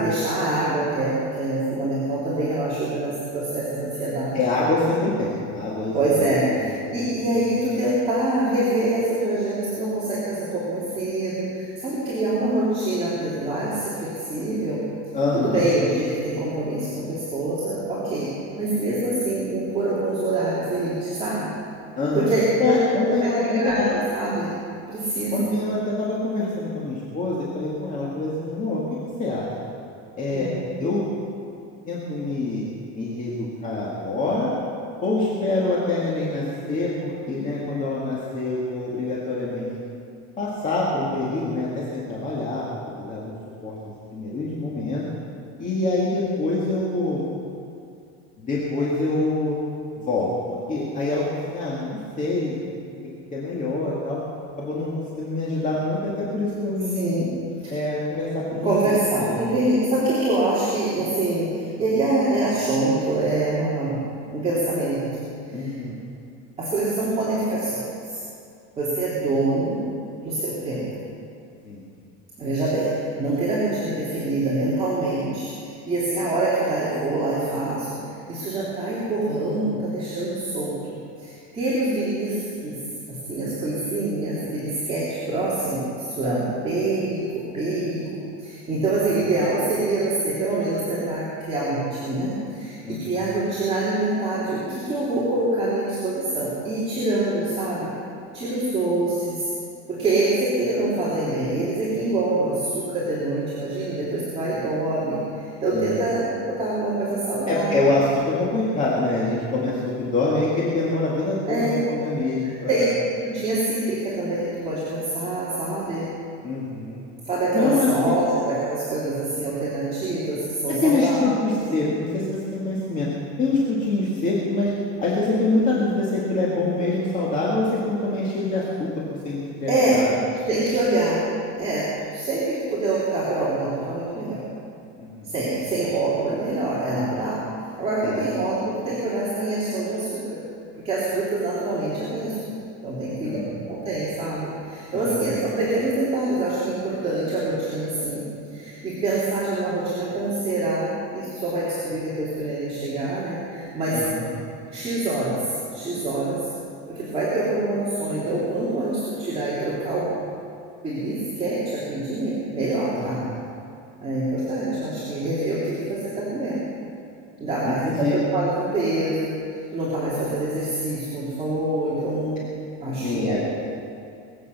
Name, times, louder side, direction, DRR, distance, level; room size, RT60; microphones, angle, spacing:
voice 1, 0.0-4.4 5.9-14.8 15.3-18.3 18.6-21.5 22.1-22.4 22.7-22.8 23.1-23.2 23.5-23.8 24.1-24.5 24.9-25.3 30.3-30.6 56.9-57.3 57.6-57.7 58.6-64.0 64.3-65.3 65.5-65.7 66.6-68.2 68.8-69.8 70.2-70.8 72.4-80.7 81.2-82.7 83.3-88.1 88.4-97.9 98.3-99.5 99.9-107.9 111.5-111.7 112.4-112.8 113.3-116.1 117.3-121.6 129.7-130.0 130.5-131.3 131.6-131.8 132.1-134.5 135.2-137.4 137.8-140.4 140.7-142.4 142.8-143.4 143.7-148.2 148.5-154.0 154.7-156.4 156.8-160.1 160.8-163.2 164.0-166.6 167.4-167.8 168.1-169.3 169.7-172.4 172.8-173.4, right 2 dB, 20° right, -8 dB, 3.0 m, -25 dB
voice 2, 4.3-6.9 7.3-7.5 15.1-15.7 22.0-22.3 22.6-24.0 25.3-29.5 30.2-30.5 30.8-31.0 31.9-32.7 32.9-34.5 35.0-39.7 40.4-42.6 43.0-43.3 43.6-43.8 44.1-45.0 45.6-47.2 48.4-49.6 50.0-51.3 51.5-52.6 53.0-54.2 54.6-57.1 57.7-58.7 59.0-59.4 65.5-66.0 71.6-71.9 92.8-93.4 105.7-106.1 107.5-112.8 116.4-117.0 117.5-118.2 120.8-123.1 123.4-124.7 125.0-130.1 135.0-135.3 138.0-138.2 143.2-143.7 145.0-145.4 153.9-154.4 162.9-163.4 167.6-168.2 173.0-173.4, left 2 dB, 25° left, -6 dB, 2.1 m, -25 dB
21.5 x 8.6 x 6.8 m, 2.4 s
cardioid pair, 175°, 32 cm